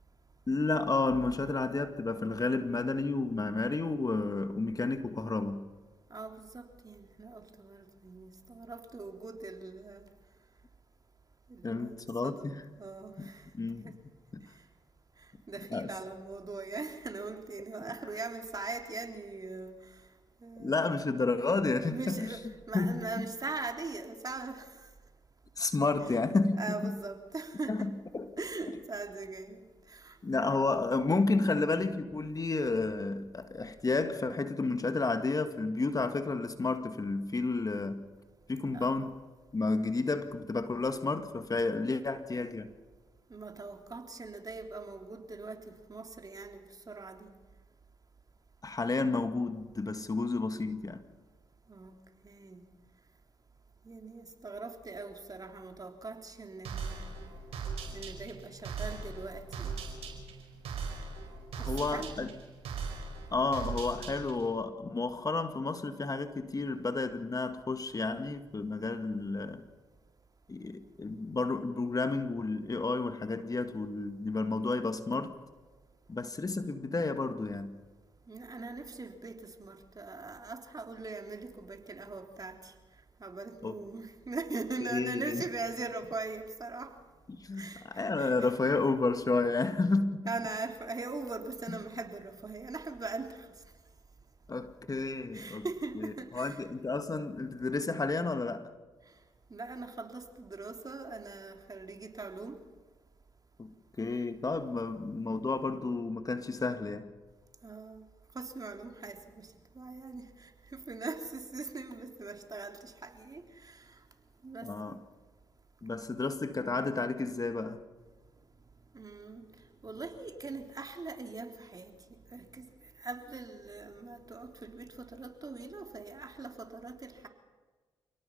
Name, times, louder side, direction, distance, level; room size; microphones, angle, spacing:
voice 1, 0.5-5.7 11.6-12.6 13.2-13.3 13.5-13.9 14.3-14.4 15.7-15.9 20.6-22.3 22.7-23.2 25.6-26.9 27.7-28.3 30.2-38.1 38.5-39.2 39.5-42.7 48.6-51.0 61.6-62.3 63.3-69.6 70.5-75.3 76.1-77.8 83.6-83.7 84.9-85.4 87.3-90.3 94.5-95.6 96.0-98.7 103.6-107.1 114.6-115.0 115.8-117.8, left 3 dB, 35° left, 1.9 m, -31 dB
voice 2, 6.1-10.1 11.5-12.0 12.2-12.5 12.8-13.5 13.8-13.9 15.5-19.8 20.4-20.8 21.8-24.9 26.0-26.1 26.6-27.9 28.4-29.6 29.9-30.2 30.6-30.7 38.7-38.9 43.3-46.6 46.9-47.3 51.7-52.0 52.2-52.6 53.8-57.2 57.9-59.8 61.6-62.1 78.3-82.7 83.2-86.9 87.6-88.5 90.2-93.5 95.3-96.6 99.5-102.6 107.6-108.0 108.3-109.5 109.7-113.8 114.4-115.0 118.9-119.5 119.8-121.9 122.3-122.7 123.0-127.3, right 3 dB, 40° right, 3.5 m, -41 dB
sound 1, 56.6-64.5, right 5 dB, 75° right, 5.0 m, -40 dB
28.0 x 18.0 x 5.7 m
supercardioid pair, 45°, 10 cm